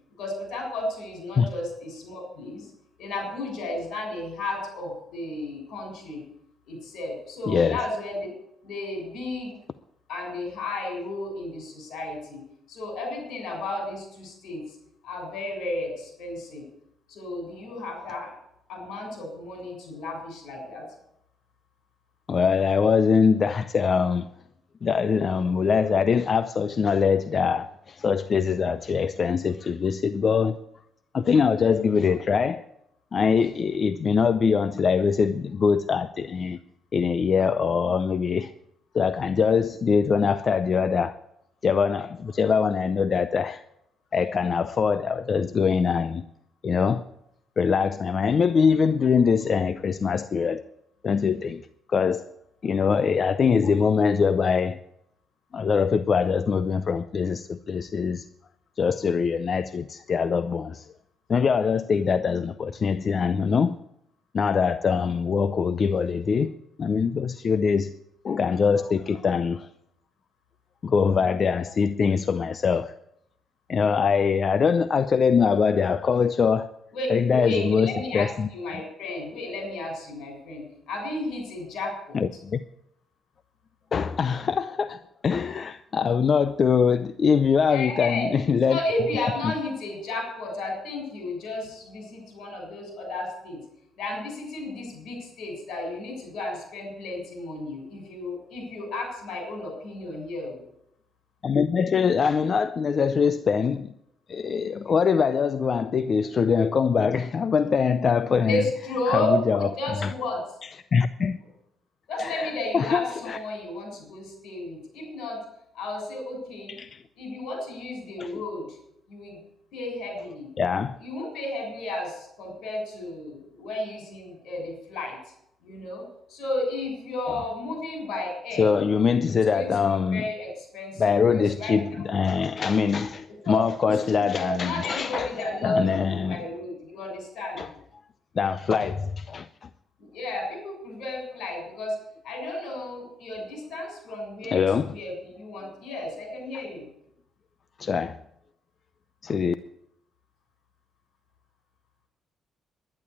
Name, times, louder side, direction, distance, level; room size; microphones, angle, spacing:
voice 1, 0.2-2.7 3.0-6.2 6.7-8.3 8.6-9.6 10.1-12.4 12.7-14.6 15.0-16.6 17.1-18.3 18.7-20.8 76.9-77.1 77.3-82.2 87.7-88.3 88.7-93.6 94.0-100.6 108.5-110.4 112.1-115.4 115.7-116.8 117.2-118.7 119.1-119.4 119.7-120.5 121.0-125.2 125.6-126.0 126.3-128.7 129.3-131.0 131.3-131.8 133.4-133.5 133.8-137.7 140.0-142.0 142.2-146.8, left 2 dB, 80° left, 7.0 m, -33 dB
voice 2, 7.5-7.8 22.3-24.3 24.8-30.6 31.1-32.6 33.1-36.6 36.9-38.5 38.9-41.2 41.6-43.6 44.1-46.2 46.6-47.0 47.6-50.6 51.0-52.3 52.6-54.8 55.5-58.3 58.8-60.9 61.3-63.8 64.3-67.9 68.2-69.7 70.8-72.9 73.7-76.7 77.1-78.5 82.1-82.6 83.9-88.8 89.4-89.5 101.4-103.9 104.3-108.6 109.1-109.7 110.0-110.1 110.6-111.4 112.2-113.4 116.7-117.0 118.2-118.4 120.6-121.0 128.6-130.3 131.0-135.3 135.6-136.5 137.6-137.7 138.4-139.7 144.5-145.0 147.8-148.2 149.2-149.5, left 6 dB, 45° left, 0.5 m, -23 dB
11.0 x 11.0 x 8.5 m
cardioid pair, 90°, 0 cm